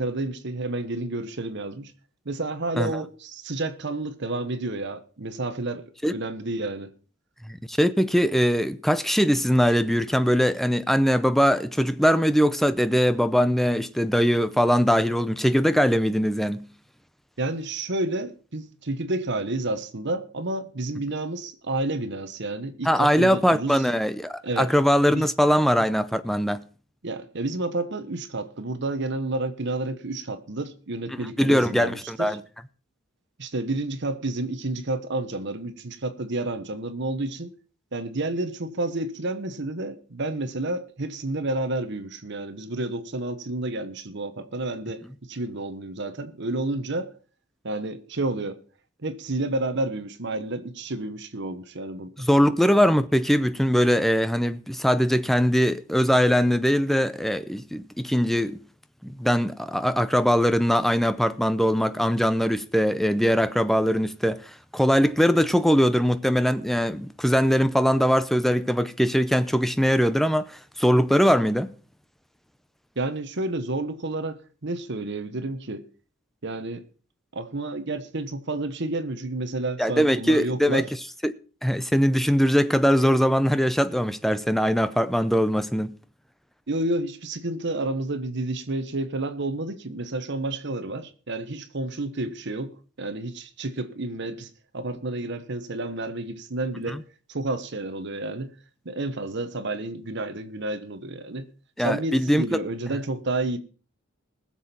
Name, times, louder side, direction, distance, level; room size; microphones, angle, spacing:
voice 1, 0.0-1.9 2.2-6.9 17.4-23.8 24.4-24.7 25.1-25.3 27.0-32.4 33.4-37.5 37.9-47.1 47.6-48.6 49.0-52.1 73.0-75.9 76.4-76.8 77.3-80.9 86.7-97.0 97.3-98.5 98.8-101.5 101.8-103.6, right 2 dB, 60° right, 1.1 m, -30 dB
voice 2, 7.5-16.7 22.9-26.6 31.4-32.4 52.2-58.6 59.0-71.7 79.8-80.9 81.2-81.3 81.6-85.9 101.8-102.4, equal, ahead, 0.6 m, -21 dB
20.0 x 7.3 x 4.4 m
head